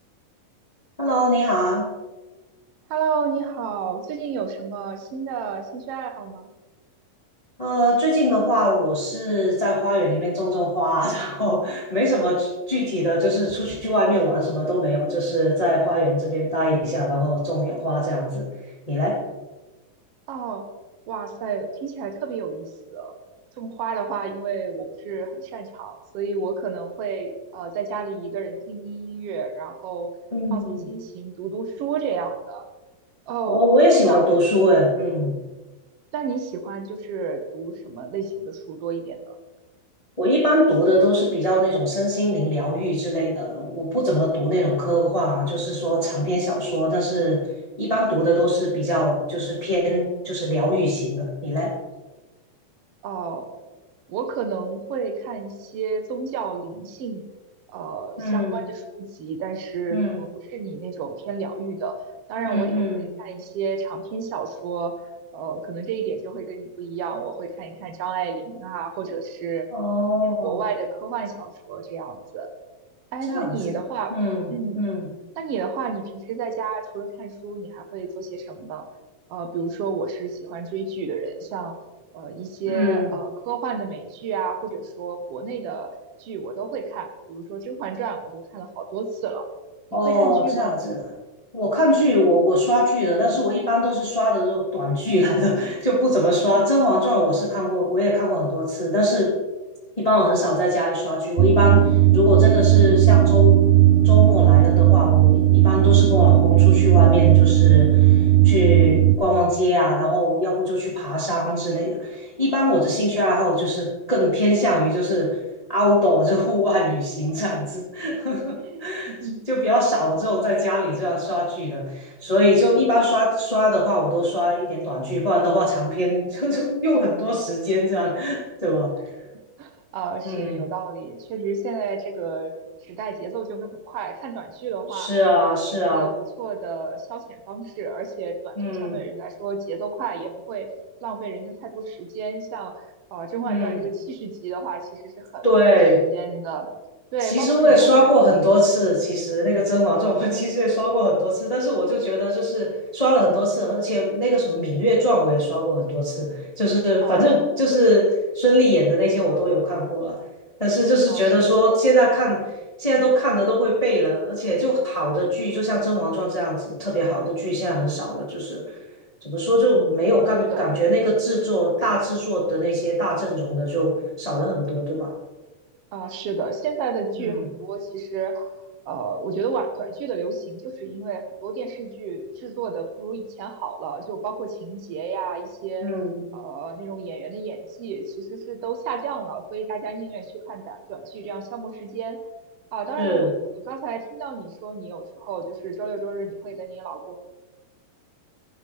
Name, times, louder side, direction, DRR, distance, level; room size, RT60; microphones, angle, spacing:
voice 1, 1.0-1.9 7.6-18.5 18.9-19.2 30.3-30.9 33.4-35.4 40.2-47.5 47.8-51.7 58.2-58.6 59.9-60.2 62.4-63.1 69.7-70.6 73.3-73.7 74.1-74.5 74.7-75.0 82.7-83.1 89.9-91.0 91.5-99.3 100.0-103.6 104.0-115.4 115.7-119.2 119.5-128.9 130.2-130.6 134.9-136.1 138.6-139.0 143.4-143.8 145.4-146.0 147.2-160.2 160.6-162.5 162.8-168.7 169.2-175.1 177.2-177.4 185.8-186.2 193.0-193.3, equal, 70° left, -3 dB, 0.3 m, -21 dB
voice 2, 2.9-6.5 20.3-20.7 21.1-23.1 23.6-30.1 30.5-32.6 33.3-34.2 36.1-39.4 53.0-53.5 54.1-57.3 57.7-62.0 62.3-64.9 65.3-69.7 70.2-72.5 73.1-74.1 74.5-74.8 75.4-78.8 79.3-81.7 82.1-85.9 86.2-89.4 89.9-90.8 91.9-92.0 96.5-96.7 118.6-119.4 129.6-132.5 132.8-135.1 135.7-136.1 136.4-140.7 141.0-142.8 143.1-145.8 146.1-146.7 147.1-148.1 150.2-150.4 157.0-157.5 161.1-161.5 169.7-170.0 170.4-170.7 175.9-178.6 178.9-185.9 186.3-192.2 192.7-193.3 193.7-197.2, right 5 dB, 65° right, 5 dB, 1.6 m, -31 dB
sound 1, 101.4-109.2, right 15 dB, 80° right, 1.9 m, -15 dB
15.0 x 10.5 x 3.4 m, 1.2 s
omnidirectional pair, 4.1 m